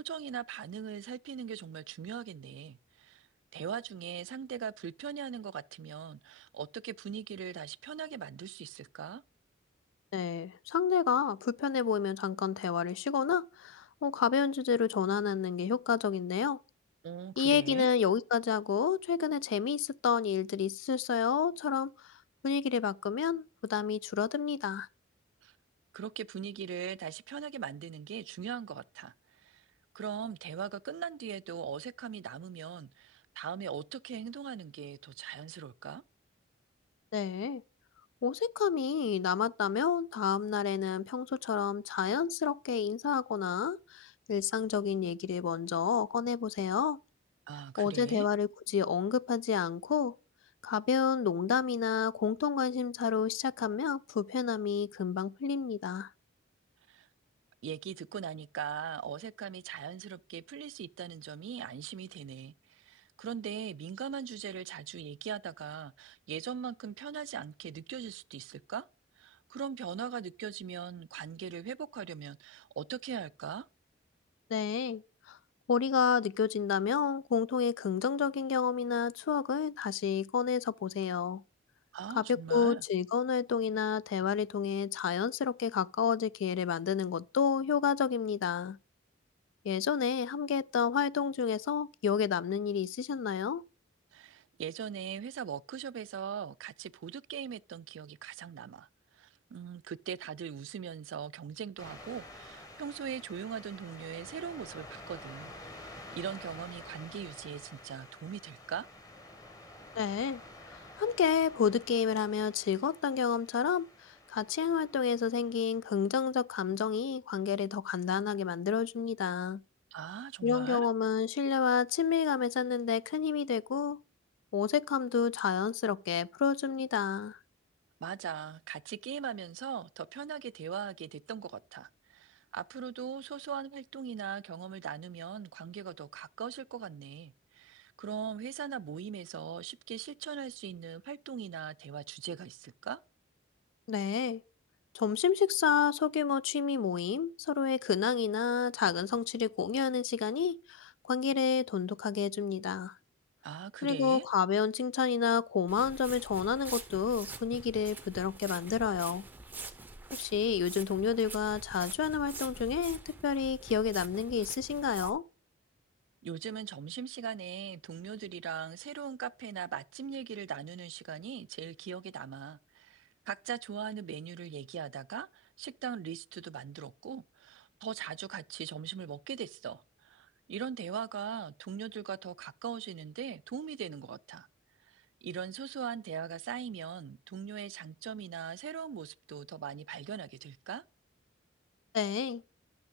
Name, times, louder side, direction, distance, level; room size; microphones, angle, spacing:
voice 1, 0.0-3.3 3.5-9.2 17.0-17.9 25.4-25.5 25.9-29.1 29.4-29.6 29.9-36.0 47.5-48.3 56.9-57.1 57.6-68.9 69.2-73.7 81.9-82.8 94.1-98.9 99.1-108.9 119.9-120.9 128.0-143.0 153.4-154.3 166.2-184.5 184.9-190.8, right 8 dB, 75° right, 0.3 m, -40 dB
voice 2, 10.1-16.6 17.4-21.9 22.4-24.9 37.1-37.6 38.2-47.0 47.8-50.1 50.6-56.1 74.5-75.0 75.3-75.4 75.7-81.4 82.1-88.8 89.6-93.6 110.0-110.4 111.0-113.9 114.3-119.6 120.4-124.0 124.5-127.4 143.9-144.4 144.9-152.9 153.8-159.2 160.1-165.2 191.9-192.4, left 7 dB, 80° left, 0.3 m, -30 dB
sound 1, 101.8-116.3, left 1 dB, 20° left, 1.0 m, -50 dB
Walk footsteps, 155.7-165.1, right 3 dB, 10° right, 0.5 m, -46 dB
11.5 x 6.1 x 3.6 m
head